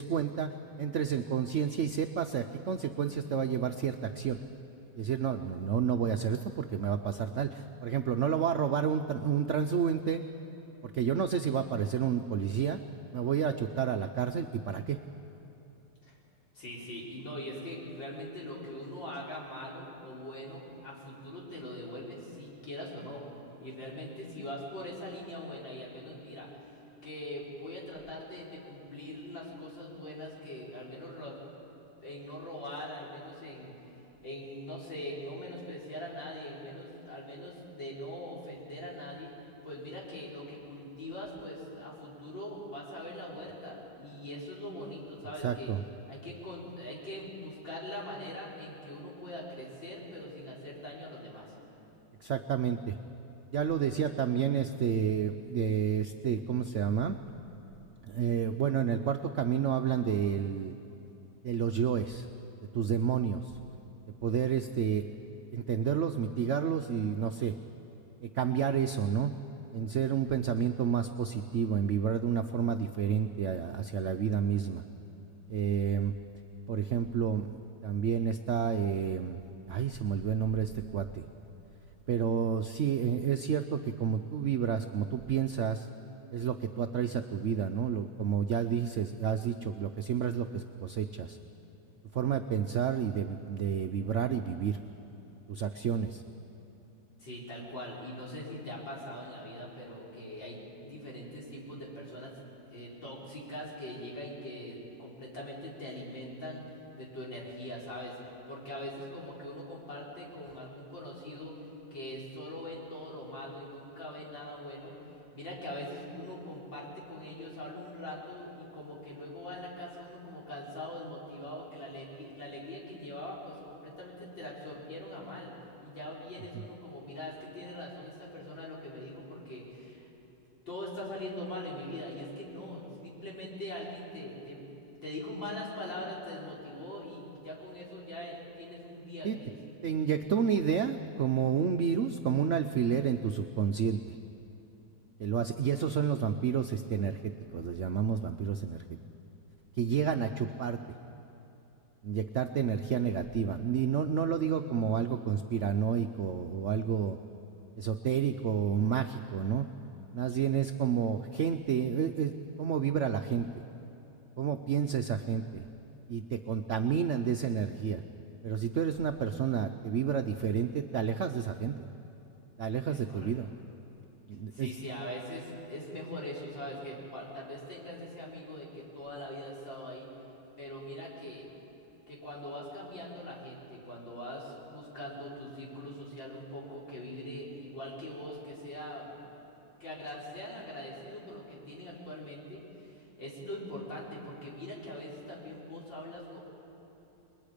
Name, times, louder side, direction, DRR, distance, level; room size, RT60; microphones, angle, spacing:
voice 1, 0.0-4.4 5.0-10.2 10.8-12.8 13.1-15.0 45.4-45.8 52.2-53.0 53.5-57.2 58.1-60.7 61.4-62.3 62.7-63.6 64.2-65.0 65.5-67.6 68.3-69.3 69.7-74.8 75.5-76.1 76.7-79.4 79.7-81.2 82.1-85.9 86.3-91.4 92.1-94.8 95.5-96.2 139.2-139.4 139.8-144.2 145.2-148.8 149.8-150.8 152.0-157.2 157.8-159.7 160.1-162.3 162.6-163.5 164.4-165.7 166.1-168.0 168.4-171.9 172.6-173.5 174.3-174.7, right 8 dB, 85° right, 7 dB, 0.6 m, -30 dB
voice 2, 16.5-23.2 23.6-26.8 27.0-31.4 32.0-33.7 34.2-39.3 39.6-45.7 46.1-51.5 97.2-102.3 102.7-106.6 107.0-108.1 108.5-111.5 111.9-125.5 125.8-130.1 130.7-134.8 135.0-139.5 172.9-173.5 174.5-180.1 180.6-181.5 182.1-189.1 189.8-196.4, left 1 dB, 75° left, -5 dB, 5.1 m, -42 dB
29.5 x 21.0 x 5.1 m, 2.9 s
omnidirectional pair, 2.0 m